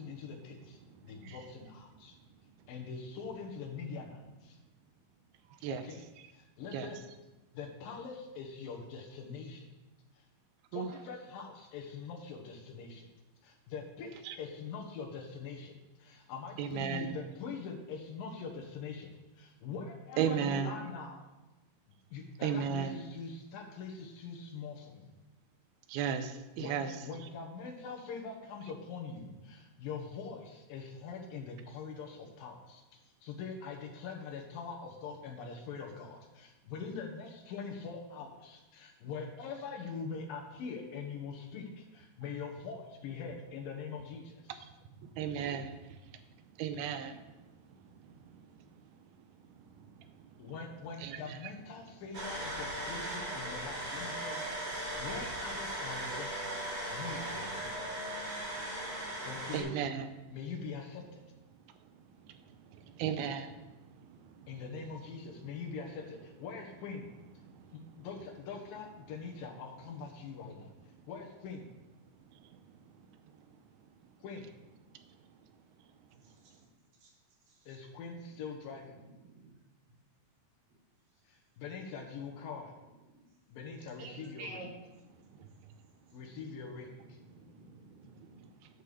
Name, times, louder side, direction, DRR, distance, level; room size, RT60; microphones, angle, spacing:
voice 1, 0.0-2.1 2.7-4.6 5.7-6.0 6.3-7.0 7.5-9.7 10.1-10.2 10.7-13.1 13.4-21.2 22.1-25.2 26.6-32.8 33.2-44.7 50.4-56.5 56.9-57.9 59.0-59.8 60.3-61.2 64.5-67.1 67.7-70.7 71.1-71.7 74.2-74.5 77.7-78.9 81.3-82.7 83.5-84.7 86.1-87.2, left 5 dB, 70° left, 1 dB, 2.7 m, -43 dB
voice 2, 16.6-17.2 20.2-20.8 22.4-23.0 25.9-26.9 45.0-46.0 46.6-47.2 48.0-48.5 51.0-51.4 59.5-60.1 62.3-62.4 62.7-63.6 64.0-64.5, right 8 dB, 85° right, 9 dB, 2.6 m, -35 dB
sound 1, 52.1-59.6, right 1 dB, 25° right, 1.4 m, -38 dB
voice 3, 87.2-88.5, right 2 dB, 70° right, -2 dB, 3.7 m, -49 dB
9.9 x 5.6 x 6.8 m, 1.1 s
omnidirectional pair, 4.4 m